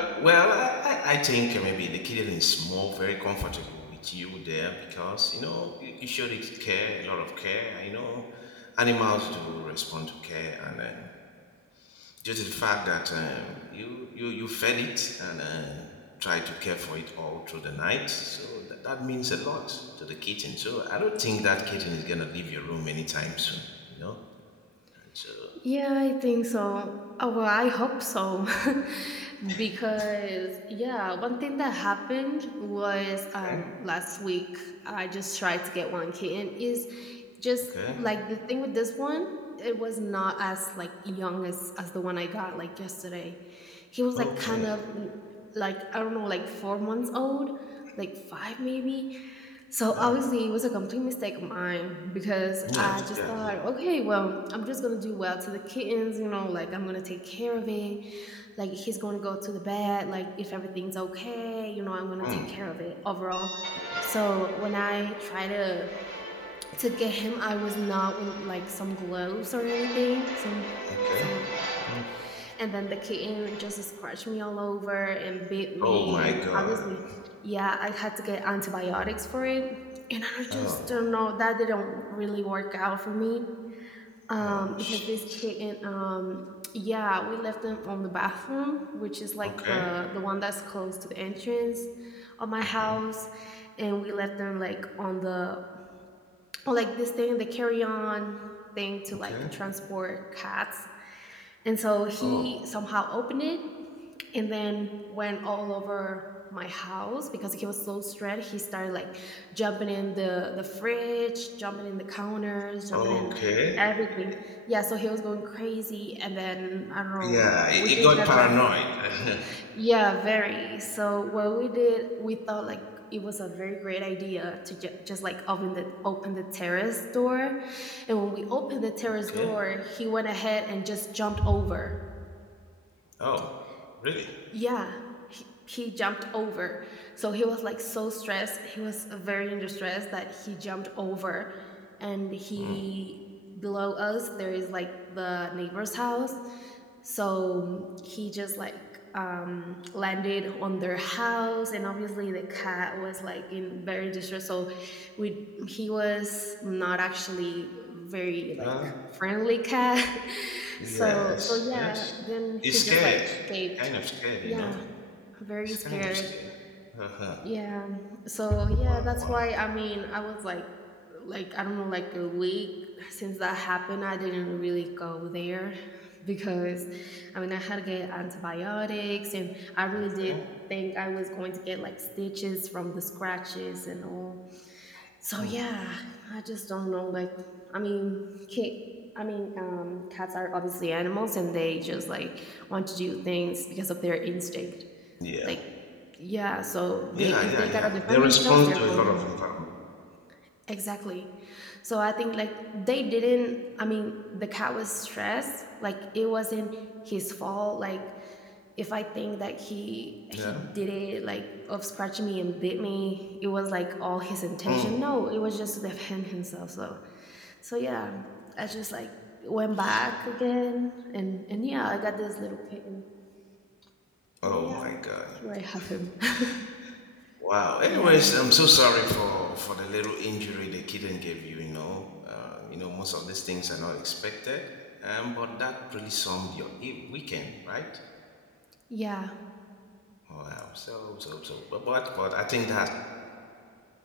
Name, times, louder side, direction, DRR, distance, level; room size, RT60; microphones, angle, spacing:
voice 1, 0.0-11.1 11.9-15.9 16.2-24.1 25.1-25.5 29.4-29.6 30.0-30.1 33.4-33.6 37.7-38.0 44.2-44.7 50.0-50.2 52.7-53.6 62.2-62.5 63.8-63.9 70.9-71.4 71.8-72.1 75.8-76.9 80.5-81.0 84.4-85.4 89.4-89.8 92.8-93.0 99.2-99.5 102.2-102.5 112.9-113.8 117.2-119.4 129.3-129.5 133.2-133.5 134.0-134.3 142.6-142.8 152.5-152.8 158.6-158.9 160.8-162.1 162.6-163.4 163.8-164.7 165.7-166.5 166.9-167.4 168.8-169.4 179.9-180.4 183.1-183.2 184.9-185.1 185.4-185.5 193.3-193.5 195.2-195.6 197.1-199.7 210.3-210.6 214.7-214.9 219.8-220.0 224.4-225.4 225.8-225.9 226.2-226.6 227.4-234.6 235.0-237.9 240.3-242.9, left 4 dB, 85° left, 6 dB, 0.7 m, -28 dB
voice 2, 25.6-26.9 27.2-37.6 37.9-39.3 39.6-45.1 45.5-63.5 64.1-65.9 66.8-70.7 71.2-71.6 72.1-77.0 77.4-79.7 80.1-83.4 83.8-86.4 86.7-91.8 92.0-95.6 96.7-98.4 98.8-100.7 101.0-103.6 104.3-106.2 106.5-113.3 113.8-117.4 117.8-118.5 119.4-122.8 123.1-131.9 134.5-135.0 135.3-141.5 142.0-143.2 143.5-146.8 147.1-148.8 149.1-158.9 159.2-163.2 163.5-163.9 164.4-164.8 165.3-166.3 167.4-170.6 171.1-172.7 173.0-180.4 180.7-187.3 187.7-188.2 188.5-188.7 189.2-194.7 195.4-195.6 196.2-199.2 200.7-205.5 205.8-208.4 208.8-211.4 211.7-218.2 218.6-219.1 219.4-223.0 224.4-225.0 225.4-226.6 227.9-228.4 238.9-239.4, equal, ahead, 4 dB, 0.7 m, -31 dB
sound 1, 63.3-73.6, right 1 dB, 75° right, 3.7 m, -37 dB
24.0 x 8.3 x 3.6 m, 2.4 s
head